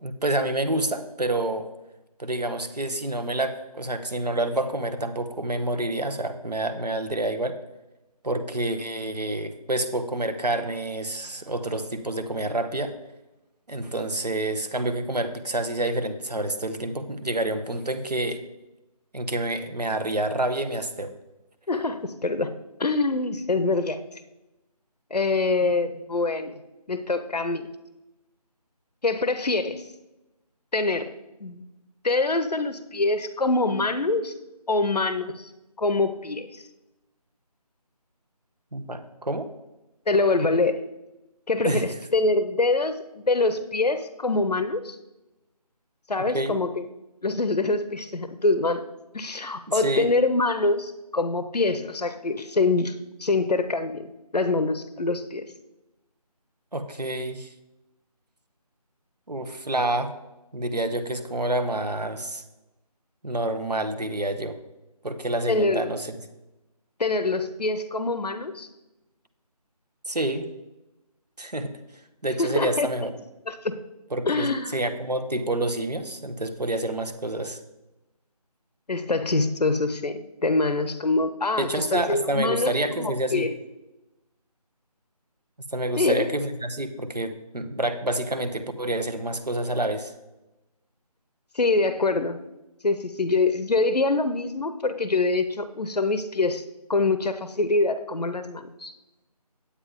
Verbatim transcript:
Pues a mí me gusta, pero, pero digamos que si no me la, o sea, que si no la vuelvo a comer tampoco me moriría, o sea, me, da- me valdría igual, porque eh, pues puedo comer carnes, otros tipos de comida rápida, entonces cambio que comer pizza así sea diferentes sabores todo el tiempo, llegaría a un punto en que, en que me, me daría rabia y me hasteo. Es verdad. Es verdad. Eh, bueno, me toca a mí. ¿Qué prefieres? ¿Tener dedos de los pies como manos o manos como pies? Va, ¿cómo? Te lo vuelvo a leer. ¿Qué prefieres? ¿Tener dedos de los pies como manos? Ok, ¿Sabes? Como que los dedos de los pies sean tus manos. O tener sí. manos como pies, o sea, que se, in- se intercambien las manos, los pies. Ok. Uf, la A, diría yo que es como la más normal, diría yo. Porque la segunda no Tener, sé. tener los pies como manos. Sí, de hecho sería hasta mejor. Porque sería como tipo los simios, entonces podría hacer más cosas. Está chistoso, sí. De manos como. De Ah, hecho, estoy hasta, diciendo hasta me manos gustaría que fuese como así. pies. Hasta me gustaría que Sí, fuese así, porque bra- básicamente podría hacer más cosas a la vez. sí, de acuerdo. Sí, sí, sí. Yo, yo diría lo mismo porque yo de hecho uso mis pies con mucha facilidad como las manos.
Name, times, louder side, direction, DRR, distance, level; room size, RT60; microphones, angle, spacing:
voice 1, 0.0-1.7 2.2-7.6 8.2-12.9 13.7-18.4 19.1-21.1 38.7-39.5 41.6-41.8 46.3-46.5 49.7-50.1 56.7-57.5 59.3-60.1 60.5-62.4 63.2-64.6 65.0-66.1 70.1-70.5 71.4-71.7 72.2-73.1 74.1-77.6 81.6-83.5 85.7-90.1, right 1 dB, 85° right, 8 dB, 1.2 m, -28 dB
voice 2, 21.7-22.5 22.8-24.0 25.1-26.6 26.9-27.7 29.0-29.9 30.7-31.1 31.4-31.7 32.0-34.3 34.7-35.5 35.8-36.7 40.1-40.8 41.5-45.0 46.1-46.8 47.2-48.8 49.1-55.4 65.5-65.9 67.0-68.7 72.4-72.9 73.5-73.8 74.3-74.8 78.9-83.5 86.0-86.3 91.5-92.4 92.8-96.6 96.9-98.9, left 3 dB, 80° left, 11 dB, 0.7 m, -25 dB
9.8 x 8.5 x 3.7 m, 0.98 s
figure-of-eight pair, 160°, 20 cm